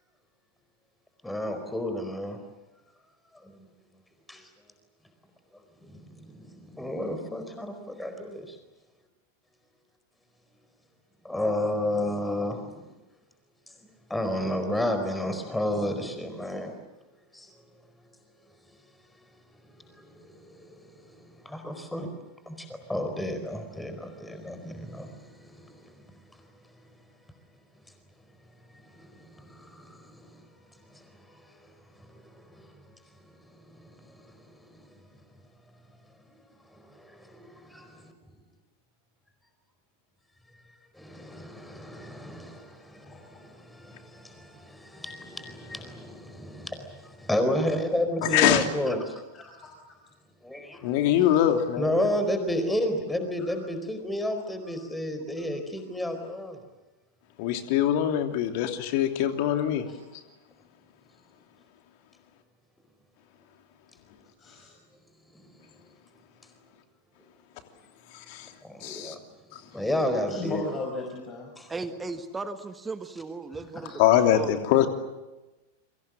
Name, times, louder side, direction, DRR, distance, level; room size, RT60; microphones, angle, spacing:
voice 1, 1.2-2.4 3.4-3.6 4.3-4.5 5.8-8.6 11.2-12.9 14.1-16.8 19.8-22.1 22.5-25.9 26.3-26.4 28.7-30.4 30.9-31.7 31.9-32.8 33.8-34.6 36.7-38.1 40.9-49.2 50.4-50.9 51.8-56.6 68.6-69.2 69.7-70.7 71.6-71.7, left 1 dB, 5° left, 7 dB, 4.5 m, -32 dB
voice 2, 48.3-48.6 50.8-52.1 57.4-59.9 68.1-68.5 68.8-69.1 69.5-69.6 74.0-74.9, left 11 dB, 45° left, 6 dB, 2.9 m, -23 dB
voice 3, 49.3-49.7 51.3-51.4 53.4-53.5 54.6-54.7 59.9-60.0 64.4-64.7 70.3-71.5 73.5-74.0, left 3 dB, 25° left, 1 dB, 5.6 m, -37 dB
voice 4, 71.7-73.9 74.3-74.6, right 3 dB, 15° right, 10 dB, 1.6 m, -36 dB
29.5 x 24.0 x 7.5 m, 1.1 s
figure-of-eight pair, 90°, 0 cm